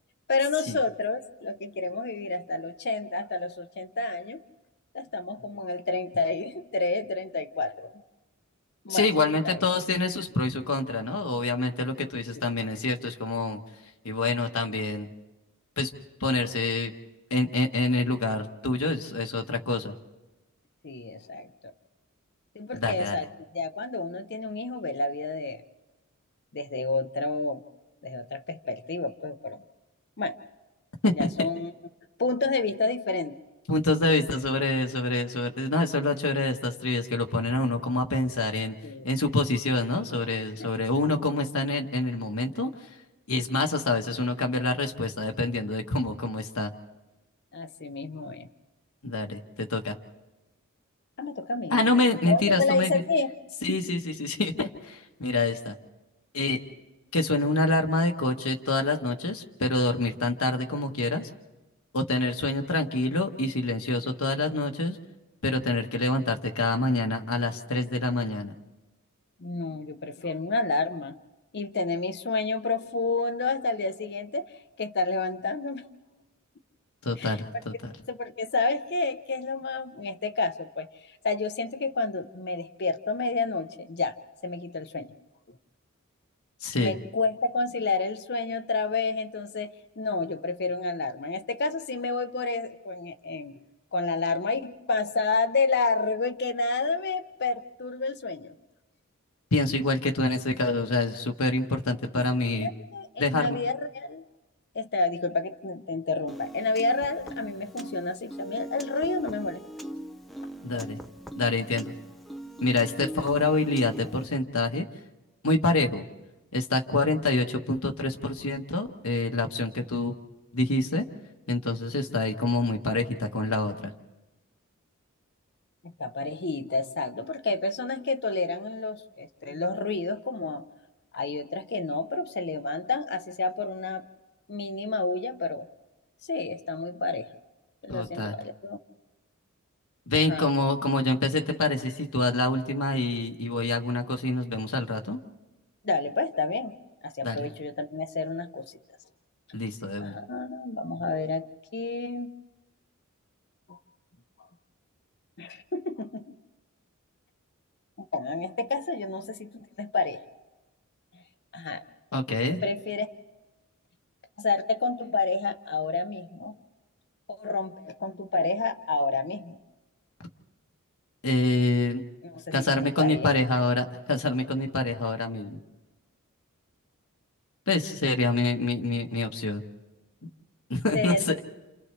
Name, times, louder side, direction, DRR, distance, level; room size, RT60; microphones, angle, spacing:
voice 1, 0.3-4.4 4.9-7.9 8.8-9.1 9.4-9.7 20.8-21.7 22.5-23.3 23.5-25.6 26.5-27.6 28.0-29.6 30.2-30.4 31.1-31.7 32.2-33.3 38.8-39.1 47.5-48.5 51.2-51.9 52.3-53.3 69.4-71.1 71.5-74.5 74.8-75.8 77.2-77.4 78.1-80.9 81.2-84.1 84.4-85.1 86.8-93.6 93.9-98.5 102.5-104.2 104.7-109.6 126.0-130.6 131.1-134.0 134.5-135.7 136.3-137.3 137.8-138.8 140.1-140.5 145.8-146.7 147.0-148.6 150.0-151.5 151.7-152.3 153.7-153.8 155.4-156.2 158.0-160.2 161.5-161.8 162.5-163.1 164.4-166.6 167.3-169.6 172.2-173.3 180.9-181.4, left 3 dB, 50° left, 10 dB, 0.8 m, -29 dB
voice 2, 8.9-13.6 14.0-15.1 15.8-15.9 16.2-16.9 17.3-19.9 22.7-23.2 31.0-31.5 33.7-38.7 39.0-42.7 43.3-46.7 49.0-49.9 51.7-53.0 53.6-55.7 56.3-56.6 57.1-61.3 61.9-65.0 65.4-68.5 77.0-77.9 86.6-86.9 99.5-102.7 103.2-103.6 110.6-111.0 111.4-111.9 112.6-114.8 115.4-116.0 116.5-120.1 120.5-121.0 121.5-123.9 137.9-138.3 140.1-145.2 147.2-147.4 149.5-150.1 162.1-162.6 171.2-172.0 172.5-175.6 177.7-179.6 180.7-181.3, left 2 dB, 85° left, 3 dB, 1.3 m, -26 dB
Piano, 106.3-114.3, equal, ahead, 0.6 m, -40 dB
29.0 x 28.5 x 3.3 m, 1.1 s
head